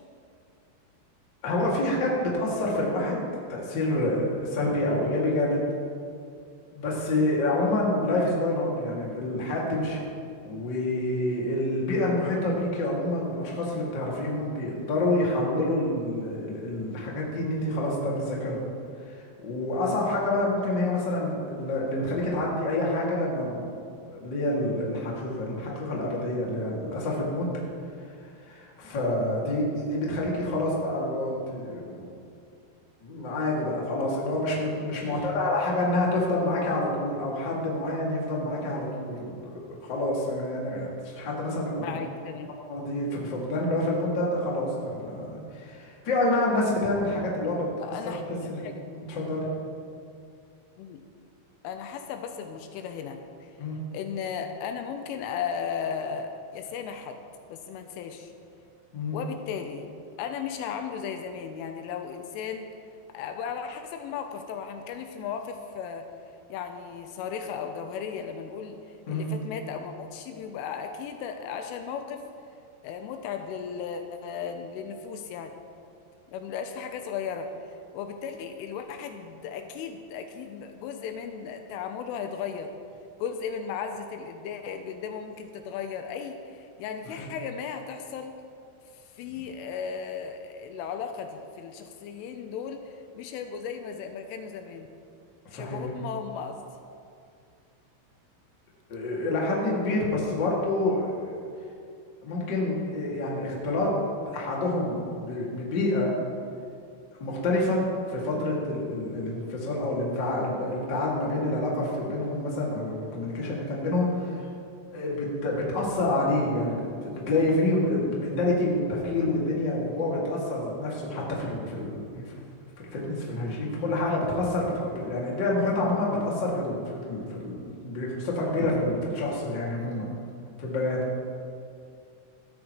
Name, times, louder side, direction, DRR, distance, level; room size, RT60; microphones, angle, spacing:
voice 1, 1.4-5.6 6.7-10.0 10.4-18.6 19.1-23.8 24.1-27.5 28.4-32.2 33.0-42.0 42.7-48.1 48.5-48.6 49.1-49.5 53.6-53.8 58.9-59.2 69.1-69.3 87.2-87.3 95.5-95.9 98.9-101.4 102.2-103.9 104.3-106.1 107.2-107.8 108.1-114.4 114.9-122.2 122.8-130.1 130.6-131.0, left 1 dB, 35° left, -4 dB, 1.7 m, -28 dB
voice 2, 41.8-42.5 47.7-49.2 50.8-51.0 51.6-53.2 53.9-57.2 57.5-58.3 59.1-59.9 60.2-62.7 63.1-66.1 66.5-68.8 69.1-72.2 72.8-75.5 76.3-77.5 77.9-82.7 83.2-88.3 89.1-92.8 93.1-94.9 95.5-96.6 114.4-114.7 123.7-124.2, left 7 dB, 85° left, 6 dB, 3.2 m, -36 dB
17.0 x 13.0 x 3.2 m, 2.4 s
omnidirectional pair, 5.8 m